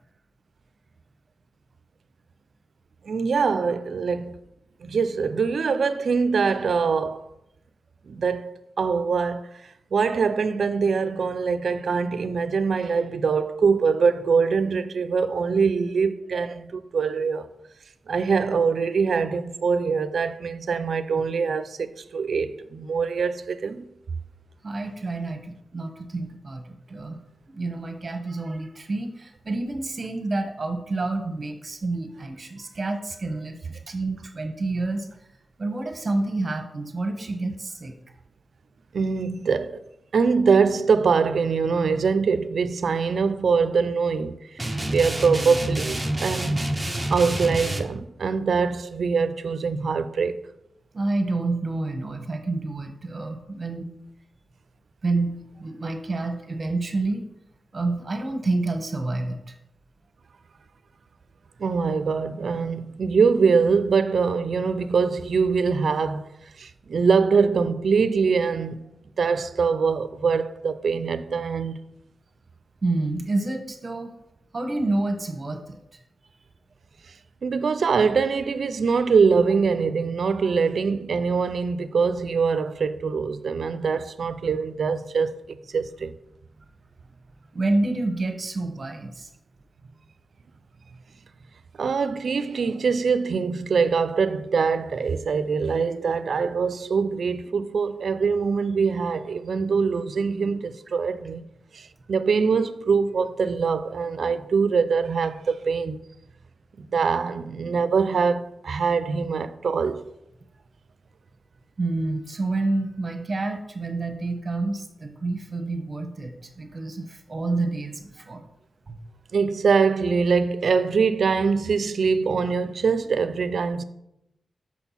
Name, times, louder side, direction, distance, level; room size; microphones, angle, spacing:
voice 1, 3.0-4.4 4.8-7.3 8.1-9.5 9.9-17.5 18.1-23.8 38.9-39.8 40.1-46.7 47.1-50.4 61.6-66.3 66.6-68.8 69.2-71.8 77.4-85.4 85.7-86.1 91.8-101.4 101.7-106.0 106.8-110.0 119.3-123.8, right 5 dB, 65° right, 0.4 m, -23 dB
voice 2, 24.6-27.2 27.5-35.1 35.6-37.9 50.9-53.9 55.0-57.2 57.7-59.5 72.8-74.1 74.5-75.8 80.4-80.5 87.5-89.3 111.8-118.4 118.9-119.0, right 2 dB, 35° right, 1.0 m, -28 dB
sound 1, 44.6-47.8, right 1 dB, 10° right, 0.7 m, -27 dB
6.1 x 4.4 x 5.6 m
wide cardioid pair, 120°, 0 cm